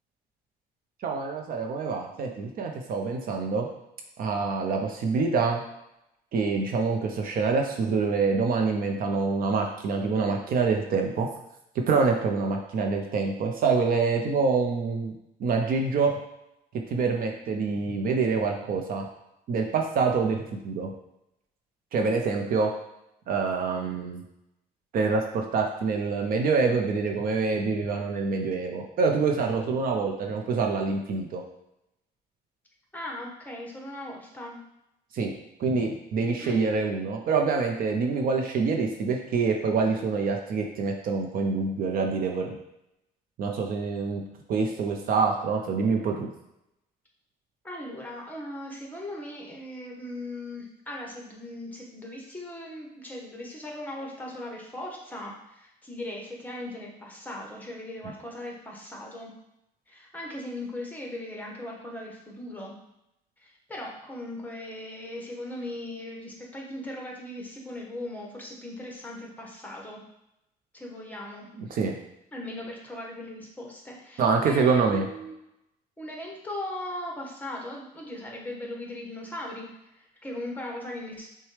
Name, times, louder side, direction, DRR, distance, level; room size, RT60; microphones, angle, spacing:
voice 1, 1.0-3.7 4.2-5.6 6.3-11.3 11.9-15.1 15.4-16.1 16.9-19.1 19.5-20.9 21.9-22.7 23.3-24.2 24.9-31.4 35.1-35.3 35.6-42.5 43.4-44.2 44.5-46.3 71.6-71.9 74.2-75.1, right 4 dB, 60° right, 2 dB, 0.6 m, -26 dB
voice 2, 32.9-34.6 36.4-36.6 47.6-59.3 59.9-62.7 63.4-70.0 70.7-71.5 72.3-75.3 76.0-79.7 80.0-81.3, left 1 dB, 10° left, -1 dB, 1.1 m, -38 dB
6.0 x 2.3 x 3.3 m, 0.84 s
cardioid pair, 110°, 17 cm